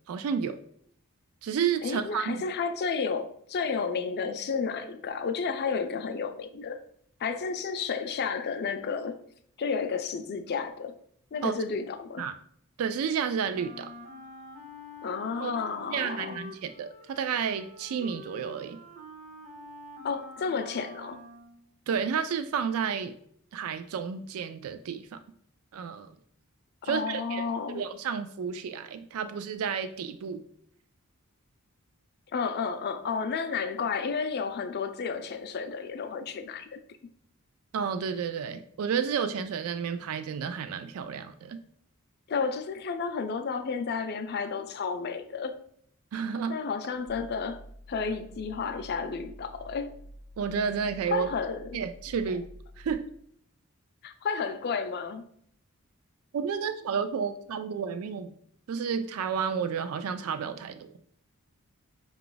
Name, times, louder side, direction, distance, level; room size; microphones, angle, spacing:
voice 1, 0.1-0.6 1.4-2.4 11.4-11.5 12.2-12.3 12.8-13.9 15.4-15.6 15.9-18.8 21.9-23.1 23.5-25.2 25.7-26.1 26.8-27.4 27.7-30.4 37.7-41.6 46.1-46.6 50.4-51.3 51.7-52.5 52.8-53.1 56.3-58.3 58.7-60.9, right 6 dB, 65° right, 0.3 m, -31 dB
voice 2, 1.8-6.8 7.2-9.2 9.6-11.0 11.3-12.3 15.0-16.4 20.0-21.2 26.8-27.8 32.3-36.8 42.3-45.6 46.5-47.6 47.9-50.0 51.1-51.8 54.0-55.2, left 5 dB, 45° left, 0.4 m, -32 dB
Wind instrument woodwind instrument, 13.5-21.7, equal, 30° right, 0.7 m, -46 dB
sound 1, 47.1-52.9, equal, 50° right, 1.0 m, -49 dB
5.6 x 2.4 x 3.8 m
head